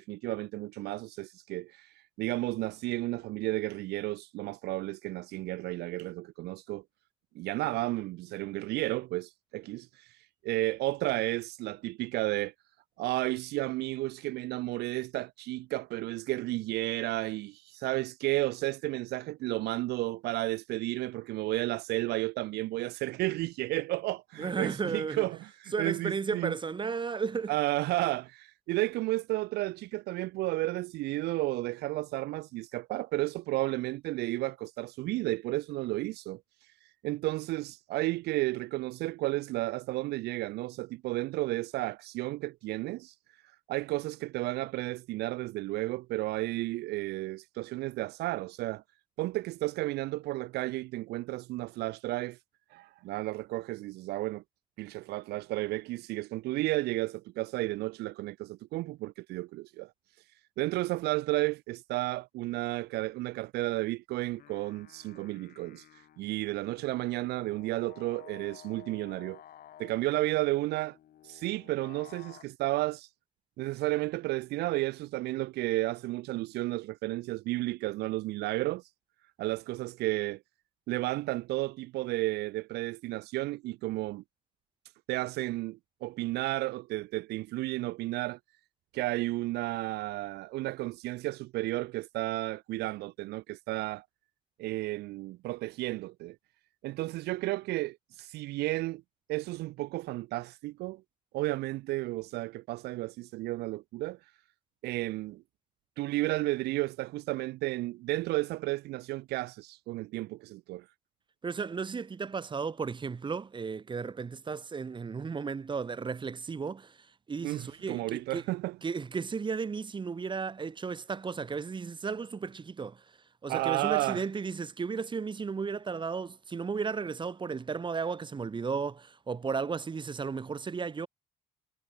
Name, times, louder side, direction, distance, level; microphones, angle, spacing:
voice 1, 0.0-6.8 7.4-10.2 10.4-12.5 13.0-26.5 27.5-36.4 37.0-43.1 43.7-48.8 49.2-52.4 52.7-54.4 54.8-59.9 60.6-69.4 69.8-71.0 71.2-73.1 73.6-78.9 79.4-80.4 80.9-84.2 85.1-88.4 88.9-94.0 94.6-96.4 96.8-99.0 99.3-101.0 101.3-104.2 104.8-105.4 106.0-110.8 117.4-118.8 123.5-124.2, right 18 dB, 75° right, 0.5 m, -32 dB
voice 2, 24.4-25.3 25.7-27.5 111.4-118.4 118.8-123.0 123.4-131.1, right 5 dB, 30° right, 2.2 m, -34 dB
sound 1, 64.2-72.4, left 11 dB, 60° left, 3.2 m, -54 dB
cardioid pair, 110°, 17 cm